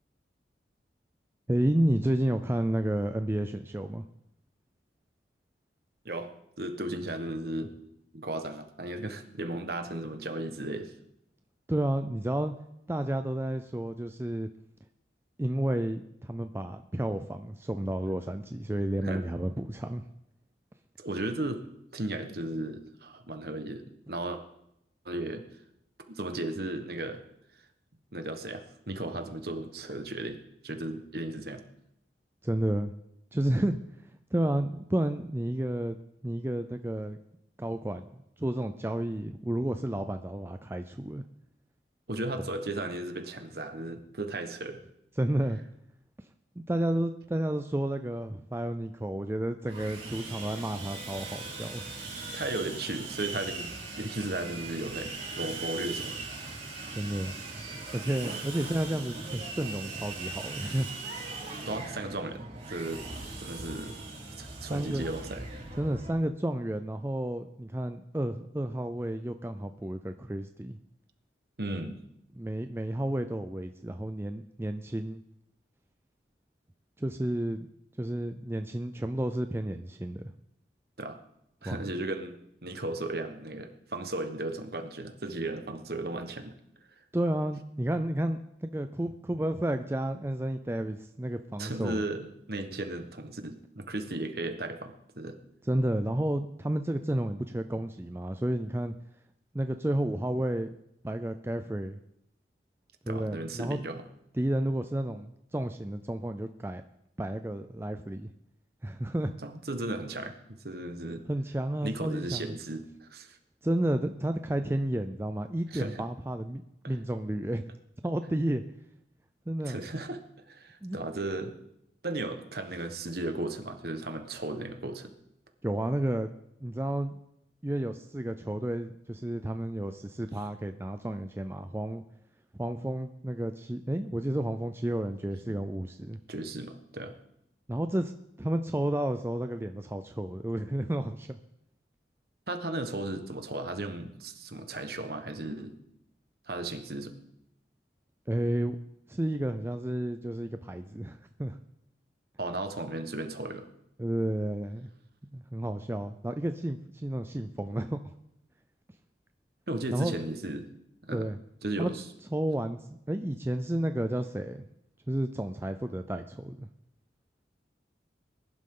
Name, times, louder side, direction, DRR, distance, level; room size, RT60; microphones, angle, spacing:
voice 1, 1.5-4.0 11.7-12.5 12.9-14.5 15.4-20.0 32.4-32.9 33.3-33.8 34.3-36.0 36.2-37.2 37.6-41.2 45.2-45.6 46.6-51.8 57.0-57.3 57.7-60.9 64.7-65.1 65.8-70.8 72.3-75.2 77.0-77.7 78.0-80.2 81.6-81.8 87.1-92.0 95.7-98.9 99.5-100.7 101.0-102.0 103.1-103.8 104.4-106.8 107.2-108.3 108.8-109.4 111.3-112.5 113.6-117.7 118.0-118.6 119.5-119.8 120.8-121.0 125.6-126.3 126.6-127.2 127.6-132.0 132.6-136.2 137.7-141.4 148.3-148.8 149.1-151.6 154.0-154.9 155.3-158.1 159.9-160.1 161.1-161.4 161.8-161.9 162.3-164.7 165.1-166.7, right 1 dB, 15° right, 8 dB, 0.4 m, -31 dB
voice 2, 6.6-7.7 8.1-10.9 19.0-19.2 21.0-21.7 21.9-24.4 25.0-25.4 26.1-27.2 28.1-31.6 42.1-44.8 52.3-56.2 61.7-63.0 63.4-64.0 64.4-65.5 71.6-72.0 81.0-81.2 81.6-86.5 91.6-95.4 103.1-104.0 109.4-111.2 111.8-113.4 115.7-116.0 116.8-116.9 119.6-120.2 120.5-121.6 122.0-125.1 135.4-135.6 136.3-137.1 142.5-145.8 146.5-147.1 152.4-153.7 159.7-160.7 161.0-161.3 161.6-162.0, right 2 dB, 55° right, 7 dB, 1.3 m, -35 dB
Sawing, 49.7-66.1, right 3 dB, 35° right, 4.9 m, -40 dB
20.5 x 11.5 x 3.8 m, 0.79 s
head